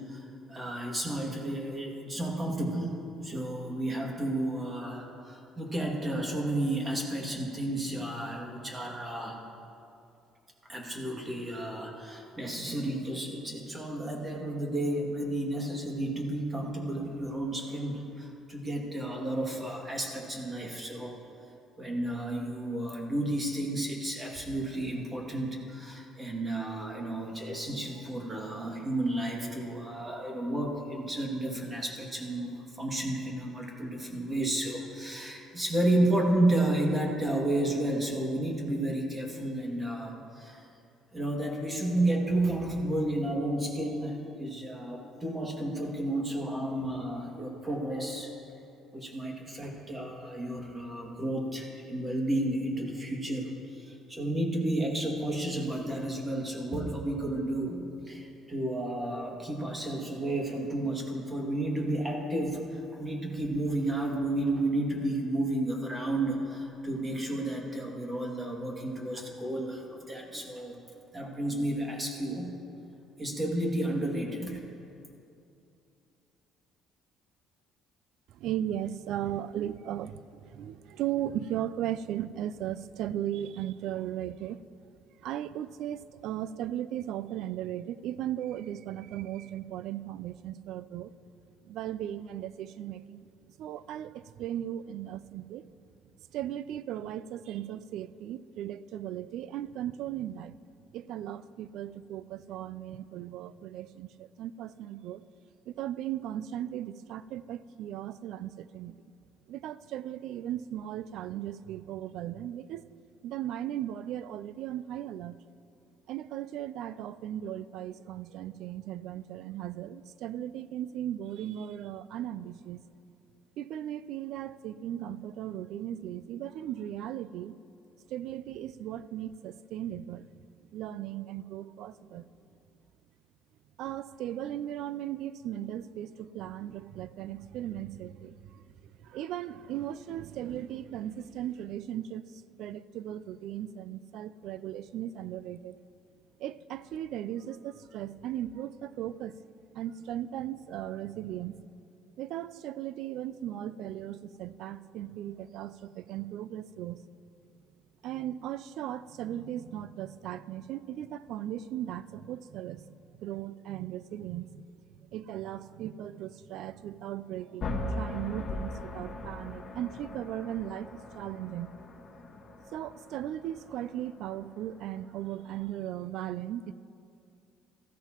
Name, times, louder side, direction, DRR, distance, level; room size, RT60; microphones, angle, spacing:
voice 1, 0.0-3.0 3.2-9.4 10.7-21.2 21.8-40.6 41.1-48.3 48.9-53.5 53.8-70.8 71.1-72.5 73.2-74.6, right 1 dB, 20° right, 0 dB, 2.3 m, -32 dB
voice 2, 78.3-84.6 85.2-91.1 91.6-93.3 93.6-95.7 96.3-100.6 100.9-105.2 105.7-109.0 109.5-112.8 113.2-115.4 116.1-122.8 123.6-127.6 128.1-130.3 130.7-132.2 133.8-138.6 139.0-142.2 142.6-145.8 146.4-149.4 149.7-151.7 152.2-157.0 158.0-164.6 165.1-171.8 172.7-176.7, right 11 dB, 75° right, 16 dB, 0.3 m, -37 dB
sound 1, 167.6-175.6, left 2 dB, 45° left, 1.6 m, -40 dB
16.0 x 13.5 x 3.0 m, 2.6 s
cardioid pair, 95°, 0 cm